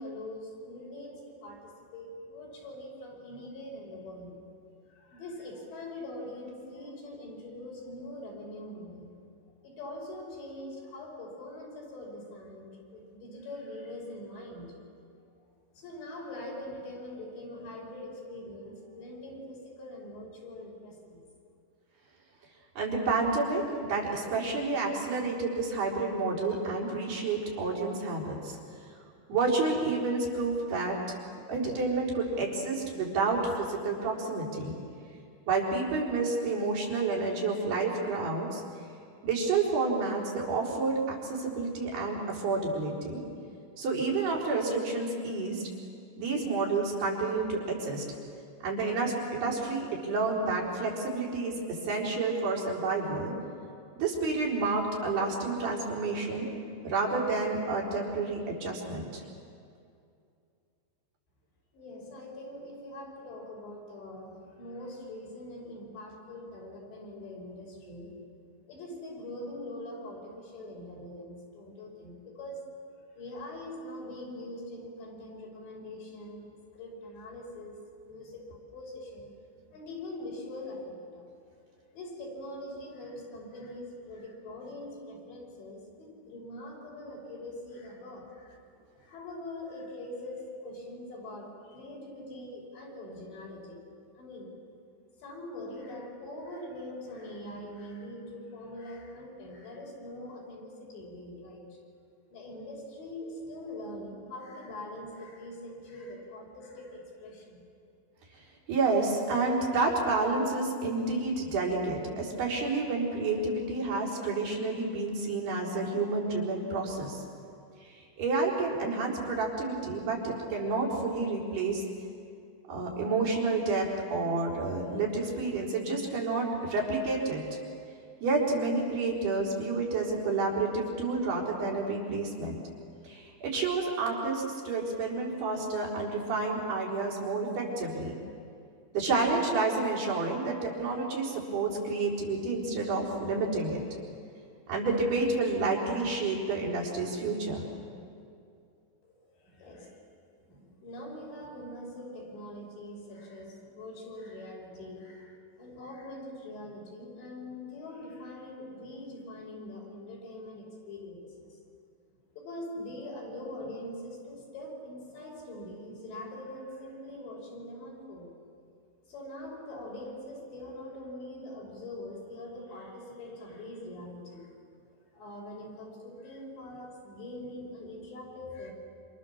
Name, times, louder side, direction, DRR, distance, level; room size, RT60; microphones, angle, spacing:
voice 1, 0.0-4.6 4.9-9.2 9.6-14.9 15.7-21.2 61.7-68.3 68.7-72.8 73.1-79.4 79.7-81.3 81.9-88.6 89.0-93.8 94.2-94.5 95.2-101.8 102.3-107.7 149.0-150.1 150.5-161.6 162.4-168.4 169.1-174.6 174.9-178.7, left 1 dB, 75° left, -1 dB, 7.3 m, -43 dB
voice 2, 22.8-28.6 29.3-31.0 31.5-34.7 35.5-38.6 39.2-43.2 43.8-45.6 46.2-48.0 48.6-51.5 51.9-53.3 54.0-56.5 56.8-59.2 108.7-117.2 117.9-121.8 122.7-127.4 128.2-132.6 133.0-138.1 138.9-143.8 144.7-147.7, right 3 dB, 65° right, -4 dB, 6.4 m, -29 dB
28.0 x 27.0 x 7.3 m, 2.4 s
omnidirectional pair, 5.1 m